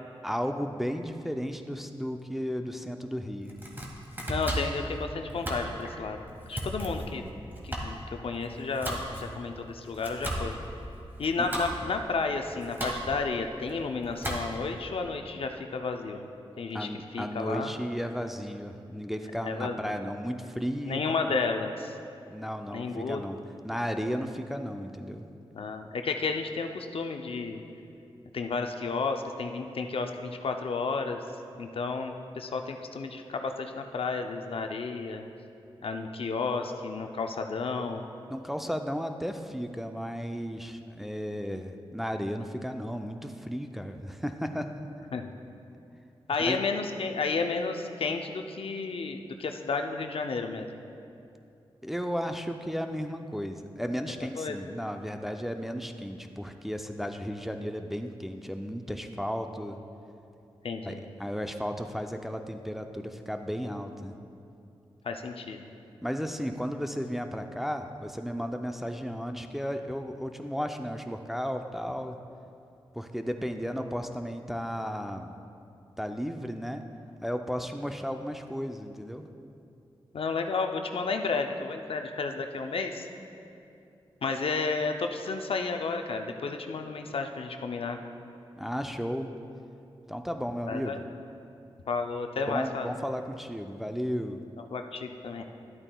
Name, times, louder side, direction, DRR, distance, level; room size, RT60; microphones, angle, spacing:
voice 1, 0.2-3.6 11.4-11.5 16.7-21.4 22.3-23.4 23.6-25.2 38.3-44.9 46.4-46.6 51.8-59.8 60.8-64.1 66.0-72.2 72.9-75.3 76.0-76.9 77.2-79.3 88.6-89.3 90.1-91.0 92.5-94.4, equal, ahead, 5 dB, 0.5 m, -34 dB
Domestic sounds home sounds, 3.4-14.8, right 1 dB, 20° right, 1.5 m, -37 dB
voice 2, 4.3-7.2 7.6-8.0 8.2-10.5 11.2-16.2 16.6-17.7 19.4-20.0 20.9-22.0 22.7-23.2 25.5-27.6 28.3-31.2 31.6-35.3 35.8-38.0 45.1-45.3 46.3-50.7 54.2-54.6 60.6-61.0 65.0-65.7 80.1-83.1 84.2-88.0 90.7-91.0 91.9-92.9 94.7-95.4, left 4 dB, 65° left, 5 dB, 0.5 m, -32 dB
11.0 x 8.6 x 2.3 m, 2.6 s
cardioid pair, 50°, 10 cm